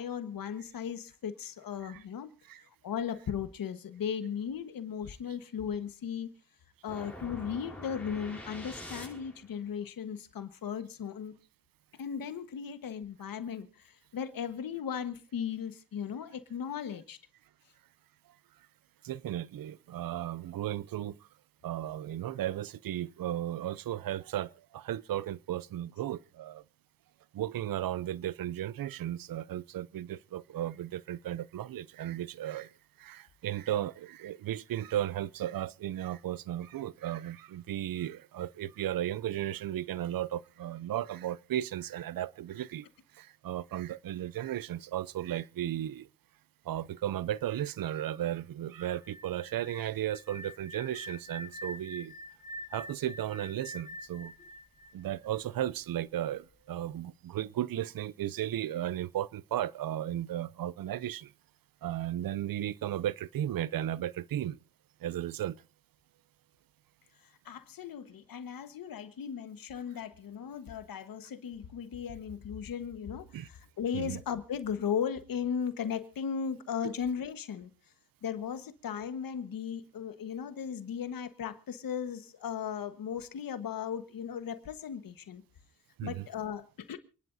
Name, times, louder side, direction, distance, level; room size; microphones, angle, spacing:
voice 1, 0.0-2.3 2.8-6.3 6.8-11.3 12.0-17.2 67.4-77.7 78.2-85.4 86.0-87.0, left 7 dB, 90° left, 1.4 m, -37 dB
sound 1, 6.9-9.5, equal, 5° left, 6.1 m, -45 dB
voice 2, 19.0-21.2 21.6-26.6 27.3-32.7 33.0-42.9 43.1-46.1 46.7-52.1 52.7-54.3 54.9-61.3 61.8-64.6 65.0-65.6 73.3-73.5 73.9-74.2 76.8-76.9 86.0-86.3, right 12 dB, 85° right, 0.6 m, -35 dB
sound 2, 48.7-55.6, left 1 dB, 20° left, 2.5 m, -46 dB
27.5 x 11.0 x 2.7 m
cardioid pair, 55°, 34 cm